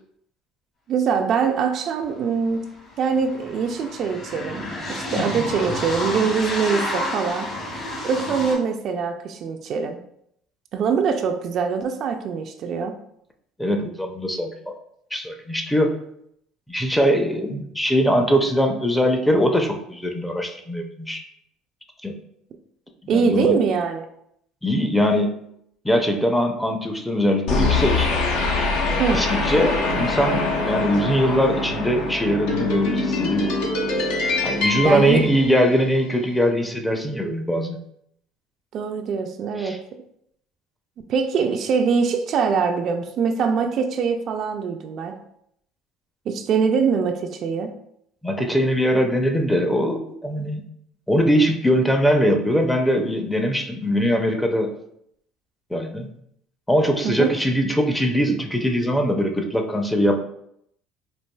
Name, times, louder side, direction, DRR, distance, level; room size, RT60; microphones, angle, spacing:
voice 1, 0.9-7.5 8.0-10.0 10.7-13.0 23.1-24.1 29.0-29.3 34.8-35.3 38.7-39.8 41.0-45.2 46.3-47.7 57.0-57.3, right 6 dB, 50° right, 5 dB, 0.3 m, -23 dB
sound 1, 2.0-2.1 2.3-8.5, left 1 dB, 50° left, 1.4 m, -30 dB
voice 2, 5.1-5.4 13.6-14.7 15.1-15.9 16.7-21.2 22.0-22.2 23.0-23.6 24.6-25.4 25.8-28.1 29.1-33.5 34.4-37.8 39.6-39.8 48.2-50.6 51.1-54.7 55.7-56.1 56.7-60.2, equal, 5° left, 4 dB, 0.5 m, -21 dB
sound 2, 27.5-36.0, left 3 dB, 75° left, 0.7 m, -24 dB
4.3 x 2.3 x 2.2 m, 0.73 s
supercardioid pair, 105°, 0 cm